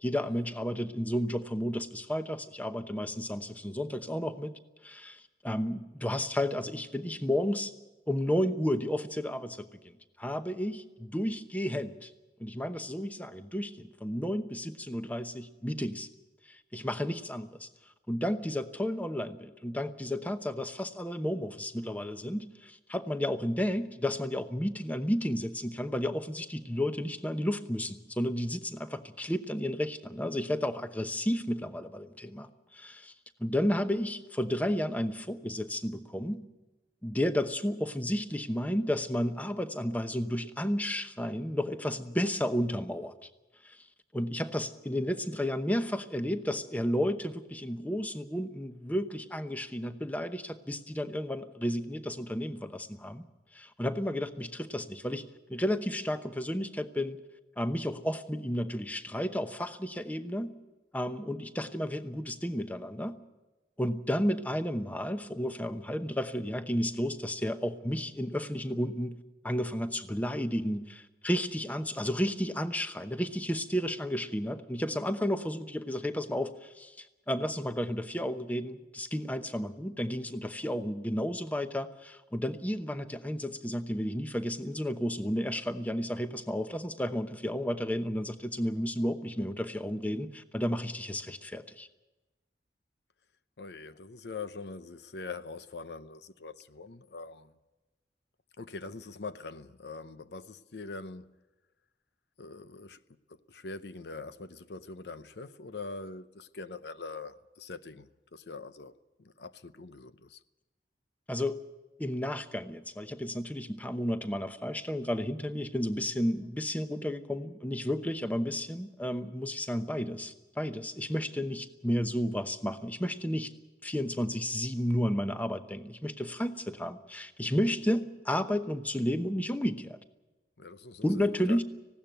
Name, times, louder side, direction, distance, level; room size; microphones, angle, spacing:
voice 1, 0.0-4.5 4.8-7.7 8.1-12.1 12.4-16.1 16.4-17.7 18.1-33.1 33.4-36.4 37.0-43.3 43.6-43.9 44.1-53.2 53.5-55.2 55.5-57.2 57.6-60.5 60.9-63.1 63.8-69.2 69.4-91.9 111.3-111.6 112.0-123.5 123.8-130.0 131.0-131.6, equal, 10° left, 0.9 m, -32 dB
voice 2, 93.6-97.6 98.6-101.3 102.4-103.0 103.3-110.4 130.6-131.6, left 3 dB, 75° left, 0.8 m, -43 dB
19.0 x 16.0 x 9.1 m
head